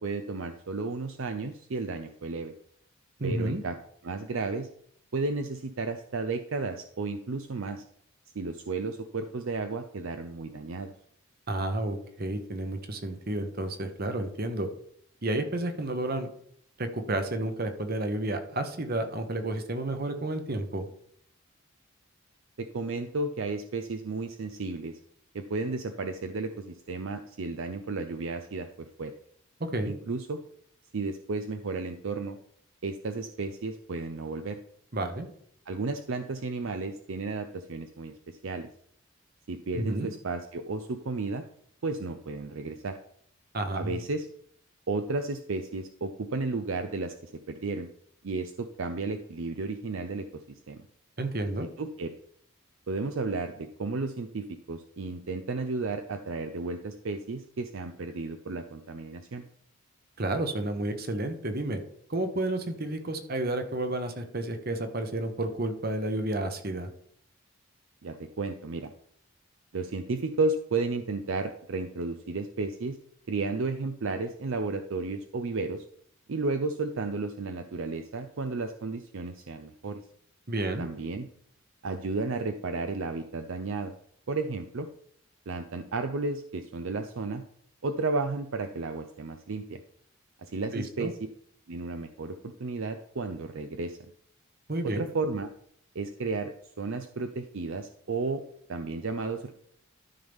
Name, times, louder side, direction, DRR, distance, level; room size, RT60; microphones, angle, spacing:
voice 1, 0.0-2.5 3.2-3.8 4.0-4.7 5.1-7.8 8.3-10.9 22.6-25.0 25.3-29.1 29.8-30.4 30.9-32.4 32.8-34.6 35.7-38.7 39.5-41.4 41.8-43.0 43.7-44.3 44.9-47.9 48.2-50.9 51.8-52.1 52.9-59.5 68.0-68.9 69.7-73.0 73.3-75.8 76.3-80.0 80.8-81.3 81.8-83.9 84.3-84.9 85.5-87.4 87.8-89.8 90.4-91.1 91.7-94.0 94.8-95.5 95.9-98.4 98.7-99.5, right 3 dB, 65° right, 8 dB, 0.5 m, -33 dB
voice 2, 3.2-3.6 11.5-14.7 15.2-16.3 16.8-20.9 29.6-29.9 34.9-35.3 39.7-40.1 43.5-44.0 51.2-51.7 60.2-61.8 62.1-66.9 80.5-80.9 90.7-91.1 94.7-95.1, right 1 dB, 45° right, 7 dB, 1.0 m, -31 dB
12.5 x 5.6 x 3.5 m, 0.66 s
head